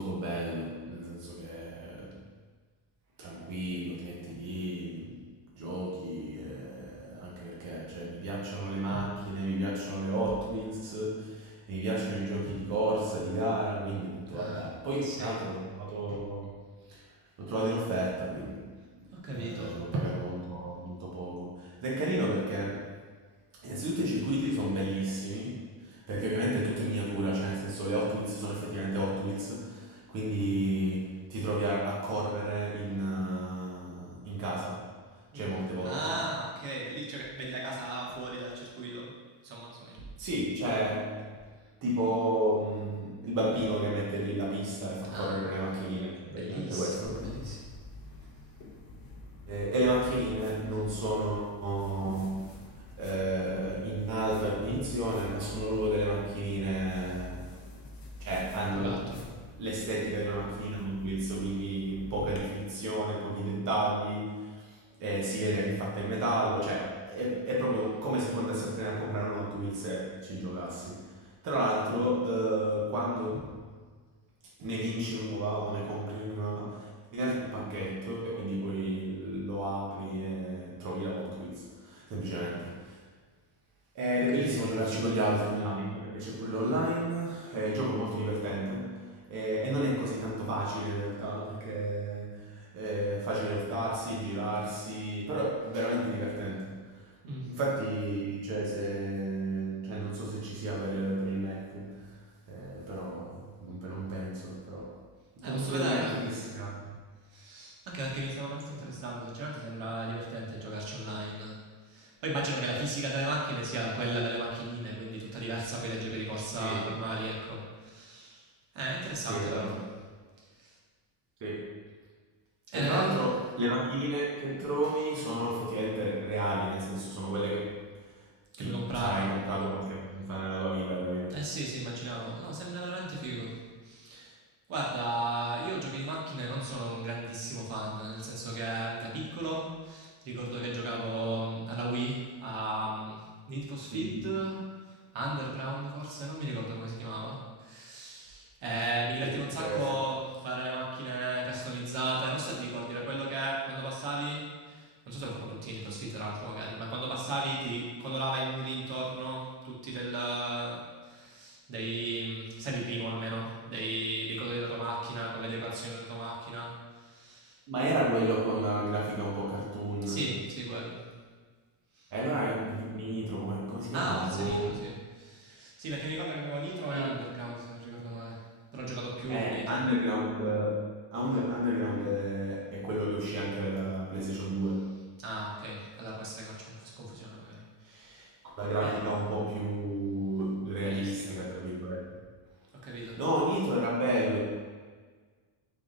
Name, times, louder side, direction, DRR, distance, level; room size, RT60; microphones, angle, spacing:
voice 1, 0.0-2.2 3.2-5.3 5.6-16.5 16.9-17.0 17.4-18.7 19.3-23.0 23.6-34.9 35.3-36.2 40.2-41.3 41.8-47.2 49.5-52.5 53.0-57.6 58.2-59.1 59.6-73.6 74.6-83.0 83.9-97.1 97.5-102.2 102.5-105.0 105.4-106.8 116.6-116.9 119.3-119.9 121.4-121.8 122.7-128.1 128.6-131.5 143.9-144.1 149.2-149.9 163.1-163.2 167.7-170.3 172.1-174.9 176.9-177.2 179.3-180.8 181.1-185.1 188.6-192.1 192.9-194.4, right 1 dB, 40° right, -4 dB, 0.5 m, -32 dB
voice 2, 14.3-14.6 15.0-15.3 19.2-19.8 35.3-35.5 35.8-39.1 39.4-40.0 45.1-45.4 46.2-47.6 58.8-59.3 84.4-84.6 97.2-97.5 105.4-106.3 107.3-111.6 111.9-118.4 118.7-119.8 120.6-120.7 122.7-123.2 128.6-129.2 131.3-134.4 134.7-144.7 145.1-167.6 170.0-171.0 172.0-172.1 173.9-178.4 178.7-179.8 185.2-188.3 188.8-189.0 190.8-191.4 192.8-193.2, right 2 dB, 65° right, -2 dB, 1.0 m, -36 dB
sound 1, 47.0-62.4, left 2 dB, 45° left, 0.6 m, -46 dB
3.4 x 2.6 x 3.7 m, 1.5 s
cardioid pair, 165°, 50 cm